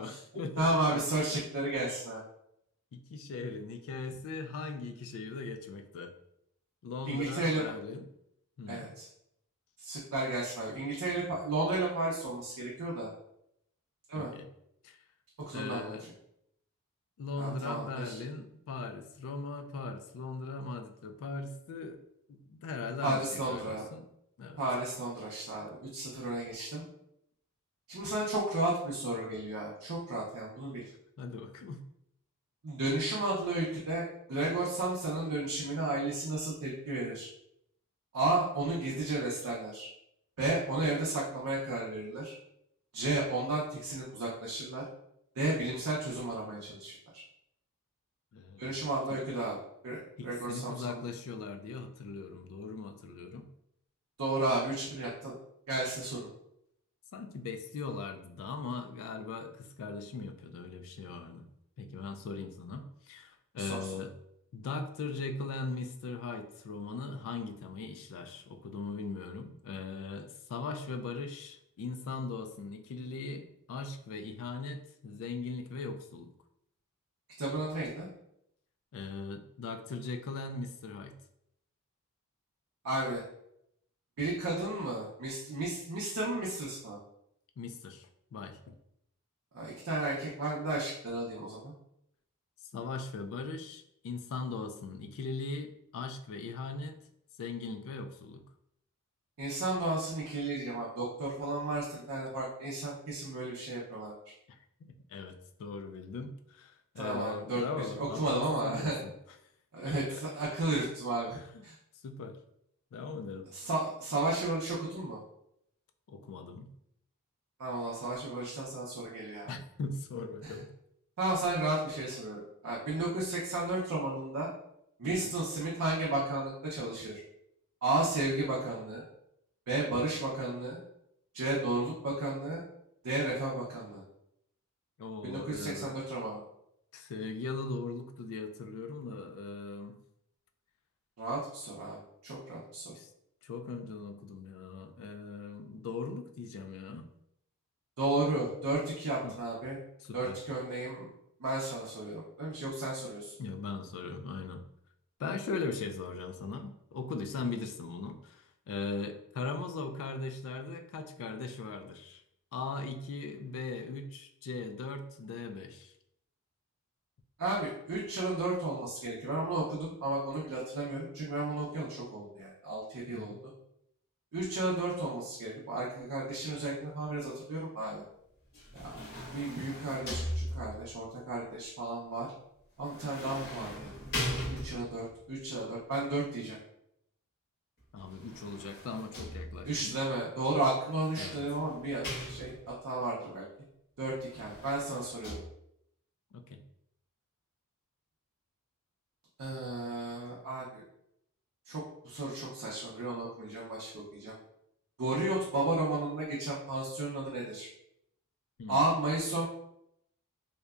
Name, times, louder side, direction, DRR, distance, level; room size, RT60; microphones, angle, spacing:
voice 1, 0.0-1.1 1.3-1.4 2.9-6.1 6.8-8.0 8.6-8.9 14.1-14.5 14.8-15.0 15.5-16.1 17.2-22.0 22.3-24.1 24.4-24.6 31.2-31.8 48.3-48.7 49.1-49.2 50.2-53.5 57.1-61.5 61.8-64.1 64.5-76.3 78.9-81.2 87.6-88.8 92.7-97.0 97.4-98.5 104.5-109.1 109.9-110.4 111.3-111.6 112.0-112.4 112.9-113.5 116.1-116.7 119.5-120.7 125.0-125.4 135.0-136.0 136.9-140.0 142.9-143.1 143.4-147.1 149.2-149.4 150.0-150.4 153.4-154.6 155.2-162.2 162.5-165.9 173.1-173.4 187.9-190.0 191.2-191.4 196.3-196.6 208.6-208.9, left 4 dB, 65° left, 6 dB, 0.3 m, -40 dB
voice 2, 0.6-2.2 7.1-7.6 8.7-9.1 9.8-13.1 14.1-14.3 15.5-16.0 17.4-18.2 23.0-23.9 24.6-26.8 27.9-30.8 32.6-37.3 38.1-39.9 40.4-42.3 42.9-44.8 45.4-47.2 48.6-49.6 49.8-51.0 54.2-55.3 55.7-56.2 63.6-63.8 77.4-78.1 82.8-83.2 84.2-87.0 89.5-91.7 99.4-104.1 107.0-107.6 107.9-109.0 109.7-111.7 113.5-115.2 117.6-119.5 120.4-120.5 121.2-124.5 125.0-127.2 127.8-129.0 129.7-130.8 131.3-132.6 133.0-134.0 135.2-136.4 141.2-142.0 142.2-142.9 148.0-149.8 150.1-151.1 151.4-153.3 167.4-173.3 174.3-178.0 178.7-182.3 182.8-183.9 184.5-186.6 189.6-193.5 194.0-195.4 199.4-200.8 201.7-204.3 205.0-207.7 208.7-209.5, right 2 dB, 70° right, -5 dB, 0.6 m, -33 dB
sound 1, 178.5-181.0 182.8-185.1 188.0-189.8 190.8-192.8 194.2-195.4, left 1 dB, 45° left, 1.1 m, -40 dB
2.7 x 2.2 x 2.3 m, 0.75 s
head